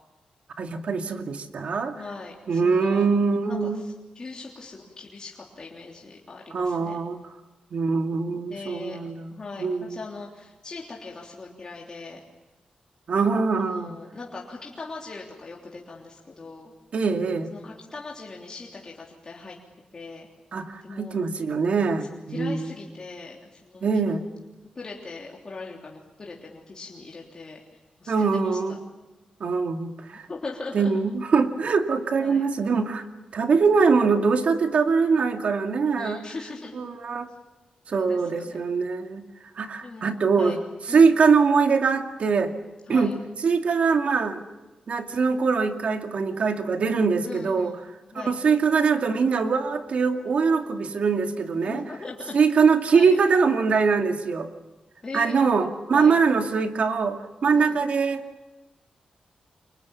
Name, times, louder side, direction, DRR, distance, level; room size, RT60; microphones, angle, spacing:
voice 1, 0.6-2.0 2.5-3.8 6.5-7.2 7.7-9.3 9.6-10.0 13.1-13.9 16.9-17.5 20.5-22.7 23.8-24.2 28.1-28.8 29.4-30.3 30.7-33.0 33.3-36.2 36.7-37.3 37.9-39.3 39.6-40.6 40.9-42.5 42.9-43.1 43.4-44.4 44.9-47.8 48.1-51.9 52.3-54.5 55.1-58.2, right 5 dB, 60° right, 5 dB, 2.3 m, -23 dB
voice 2, 1.9-3.1 3.4-7.0 8.3-12.2 13.6-16.7 17.5-19.6 19.9-20.3 20.8-21.2 22.3-24.0 24.8-27.6 28.0-28.8 30.1-31.0 32.2-32.5 36.0-36.7 37.9-38.6 39.8-40.5 40.9-41.1 42.9-43.1 47.2-47.8 48.1-48.3 51.6-52.4 52.9-53.2 55.0-55.4 55.9-56.1 57.5-57.8, left 3 dB, 35° left, -2 dB, 3.4 m, -40 dB
29.5 x 25.0 x 7.3 m, 1.1 s
wide cardioid pair, 130°, 2 cm